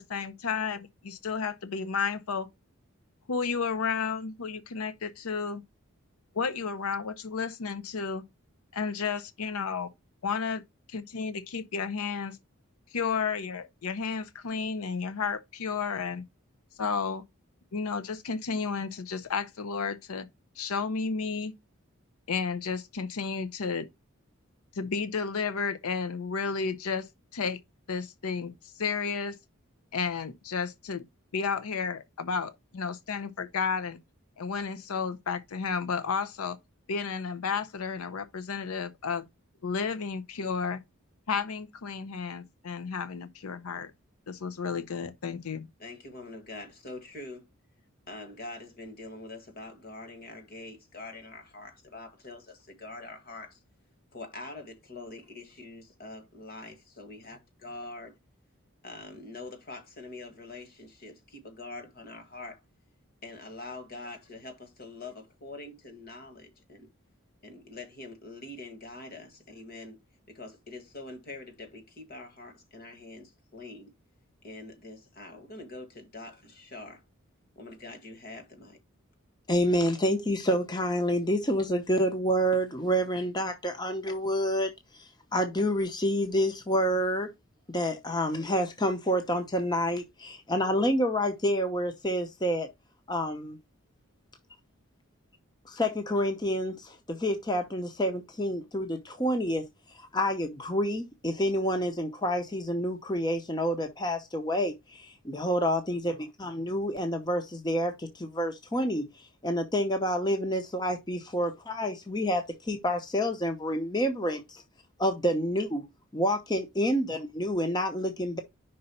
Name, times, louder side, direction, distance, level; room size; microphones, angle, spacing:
voice 1, 0.0-2.5 3.3-5.6 6.3-8.2 8.7-9.9 10.2-10.6 10.9-12.4 12.9-16.2 16.8-17.2 17.7-20.3 20.6-21.5 22.3-23.9 24.7-27.0 27.3-27.6 27.9-29.4 29.9-31.0 31.3-34.0 34.4-36.6 36.9-39.3 39.6-40.8 41.3-43.9 44.3-45.7, left 5 dB, 85° left, 0.6 m, -32 dB
voice 2, 45.8-47.5 48.1-53.6 54.1-58.1 58.8-62.6 63.2-66.9 67.4-70.0 70.3-73.9 74.4-77.0 77.6-78.8, left 2 dB, 45° left, 1.6 m, -44 dB
voice 3, 79.5-87.3 87.7-92.7 93.1-93.6 95.7-99.6 99.9-114.4 115.0-115.8 116.1-118.4, equal, 20° left, 0.7 m, -28 dB
5.4 x 3.9 x 5.4 m
head